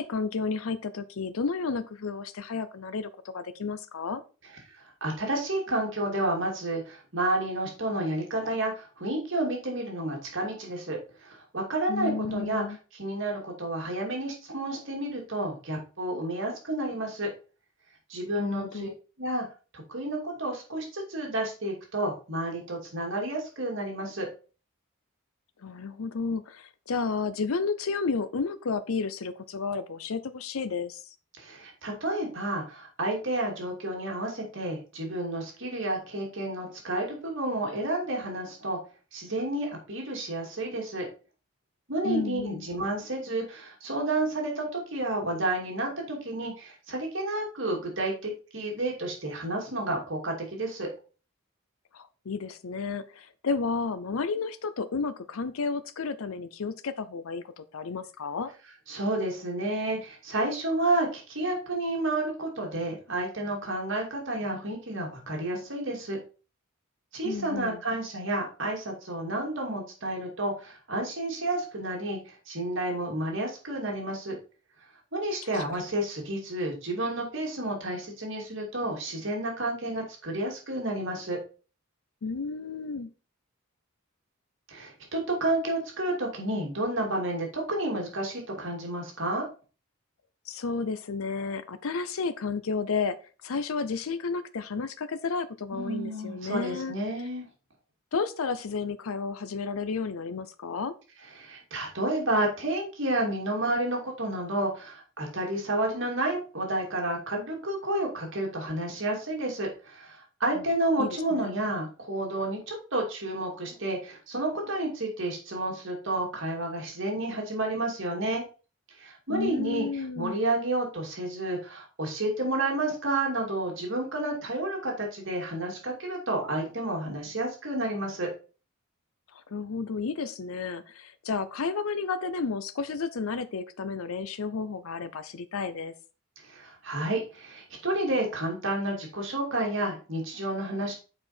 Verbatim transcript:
環境に入った時、どのような工夫をして早く慣れることができますか？新しい環境ではまず周りの人のやり方や雰囲気を見てみるのが近道です。わからうーないことやん。気になることは早めに質問してみるとギャップを埋めやすくなります。自なる分の強ほど。みや得意なことを少しずつ出していくと周りとつながりやすくなります。なるほど。じゃあ、自分の強みをうまくアピールするコツがあれば教えてほしいです。例えば、相手や状況に合わせて自分のスキルや経験の使える部分を選んで話すと自然にアピールしやすいです。無うんう理にん。自慢せず、相談された時や話題になった時に、さりげなく具体的例として話すのが効果的です。いいですね。では、周りの人とうまく関係を作るために気をつけた方がいいことってありますか？そうですね。最初は聞き役に回ることで、相手の考え方や雰囲気がわかりやすいです。うん小さなうん。感謝や挨拶を何度も伝えると安心しやすくなり、信頼も生まれやすくなります。無理して合確かに。わせすぎず、自分のペースも大切にすると自然な関係が作りやすくなります。うーん。人と関係を作るときにどんな場面で特に難しいと感じますか？そうですね。新しい環境で最初は自信がなくて話しかけづらいことうが多いんですよーん、そうですね。ね。どうしたら自然に会話を始められるようになりますか？例えば天気や身の回りのことなど、当たり障りのない話題から軽く声をかけると話しやすいです。相手の持ち物いいですね。や行動にちょっと注目して、そのことについて質問すると会話が自然に始まりますよね。うー無理に盛ん。り上げようとせず、教えてもらえますかなど自分から頼る形で話しかけると相手も話しやすくなります。なるほど、いいですね。じゃあ、会話が苦手でも少しずつ慣れていくための練習方法があれば知りたいです。はい。一人で簡単な自己紹介や日常の話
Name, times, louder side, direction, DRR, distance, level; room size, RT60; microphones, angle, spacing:
voice 1, 0.0-4.2 11.9-12.8 18.4-18.9 25.6-31.1 42.0-42.7 51.9-58.5 67.2-67.8 75.5-75.6 82.2-83.1 90.5-93.2 93.4-96.9 98.1-100.9 110.6-110.7 111.0-111.5 119.3-120.4 129.3-135.9, left 4 dB, 80° left, 13 dB, 0.6 m, -32 dB
voice 2, 4.8-17.3 18.1-18.9 19.2-19.4 19.7-24.3 31.4-38.8 39.1-41.1 41.9-50.9 58.9-66.2 67.1-74.4 75.1-81.4 84.7-89.4 95.7-97.4 101.4-118.4 119.0-128.3 136.4-140.9, right 1 dB, 60° right, 0 dB, 2.5 m, -30 dB
7.6 x 4.6 x 4.4 m, 0.35 s
head